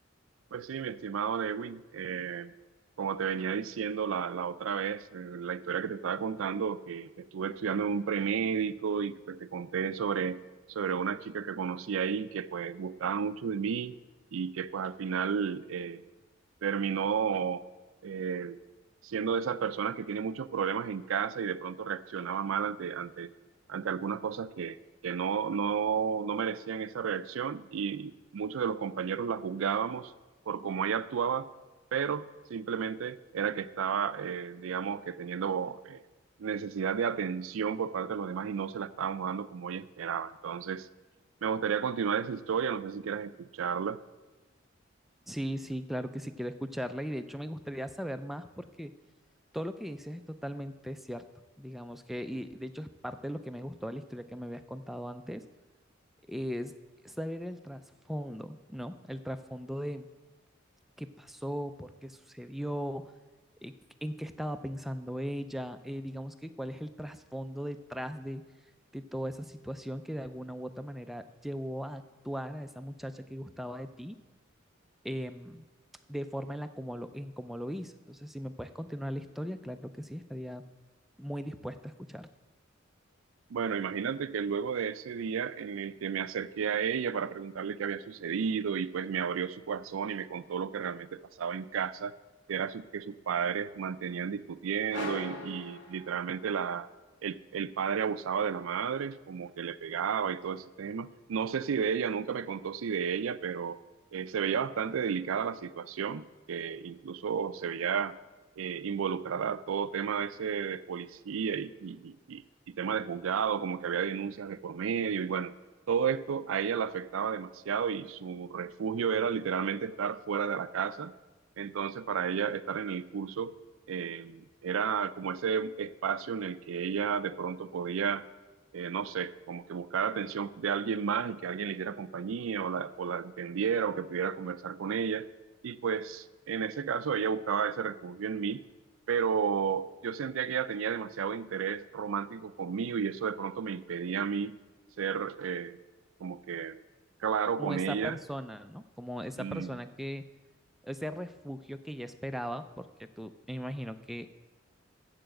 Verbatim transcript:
Pues sí, mi estimado Lewin, eh, como te venía diciendo la, la otra vez, eh, la historia que te estaba contando, que estuve estudiando en un premédico y pues te conté sobre, sobre una chica que conocí ahí que pues gustaba mucho de mí y que pues al final eh, terminó eh, siendo de esas personas que tienen muchos problemas en casa y de pronto reaccionaba mal ante, ante, ante algunas cosas que, que no, no, no merecían esa reacción y muchos de los compañeros la juzgábamos por cómo ella actuaba, pero simplemente era que estaba, eh, digamos, que teniendo eh, necesidad de atención por parte de los demás y no se la estábamos dando como ella esperaba. Entonces, me gustaría continuar esa historia, no sé si quieras escucharla. Sí, sí, claro que sí quiero escucharla y de hecho me gustaría saber más porque todo lo que dices es totalmente cierto, digamos que, y de hecho es parte de lo que me gustó de la historia que me habías contado antes, es saber el trasfondo, ¿no? El trasfondo de qué pasó, por qué sucedió, eh, en qué estaba pensando ella, eh, digamos que cuál es el trasfondo detrás de, de toda esa situación que de alguna u otra manera llevó a actuar a esa muchacha que gustaba de ti eh, de forma en la como lo, en cómo lo hizo. Entonces, si me puedes continuar la historia, claro que sí, estaría muy dispuesto a escuchar. Bueno, imagínate que luego de ese día en el que me acerqué a ella para preguntarle qué había sucedido y pues me abrió su corazón y me contó lo que realmente pasaba en casa, que era su- que sus padres mantenían discutiendo y, y literalmente la, el, el padre abusaba de la madre, como que le pegaba y todo ese tema. No sé si de ella, nunca me contó si de ella, pero eh, se veía bastante delicada la situación, que incluso se veía eh, involucrada todo tema ese de policía y, y, y- y tema de juzgado, como que había denuncias de por medio y bueno, todo esto a ella la afectaba demasiado y su refugio era literalmente estar fuera de la casa. Entonces para ella estar en el curso eh, era como ese espacio en el que ella de pronto podía, eh, no sé, como que buscar atención de alguien más y que alguien le diera compañía o la, o la entendiera o que pudiera conversar con ella. Y pues en ese caso ella buscaba ese refugio en mí, pero yo sentía que ella tenía demasiado interés romántico conmigo y eso de pronto me impedía a mí ser eh, como que claro Como con esa ella. persona, ¿no? Como esa Mm, persona que, ese refugio que ella esperaba, porque tú me imagino que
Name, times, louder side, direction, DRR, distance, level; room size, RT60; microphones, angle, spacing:
voice 1, 0.5-2.5 3.0-10.4 10.7-13.9 14.3-16.0 16.6-17.6 18.0-18.6 19.0-23.3 23.7-24.8 25.0-30.1 30.5-31.5 31.9-36.0 36.4-40.9 41.4-44.0 83.5-92.1 92.5-96.9 97.2-103.8 104.1-108.2 108.6-115.5 115.9-121.1 121.6-123.5 123.9-128.2 128.7-135.3 135.6-138.6 139.1-144.6 145.0-145.8 146.2-146.8 147.2-148.2 149.4-149.8, right 7 dB, 85° right, 15 dB, 0.4 m, -32 dB
voice 2, 45.3-48.9 49.5-51.2 51.6-55.4 56.3-56.7 57.0-60.1 61.0-63.1 63.6-63.7 64.0-68.4 68.9-74.2 75.0-75.6 76.1-80.6 81.2-82.3 147.6-150.2 150.8-154.3, equal, ahead, 8 dB, 0.3 m, -38 dB
sound 1, 94.9-96.7, left 2 dB, 60° left, 1.5 m, -40 dB
7.5 x 7.0 x 7.6 m, 1.2 s
head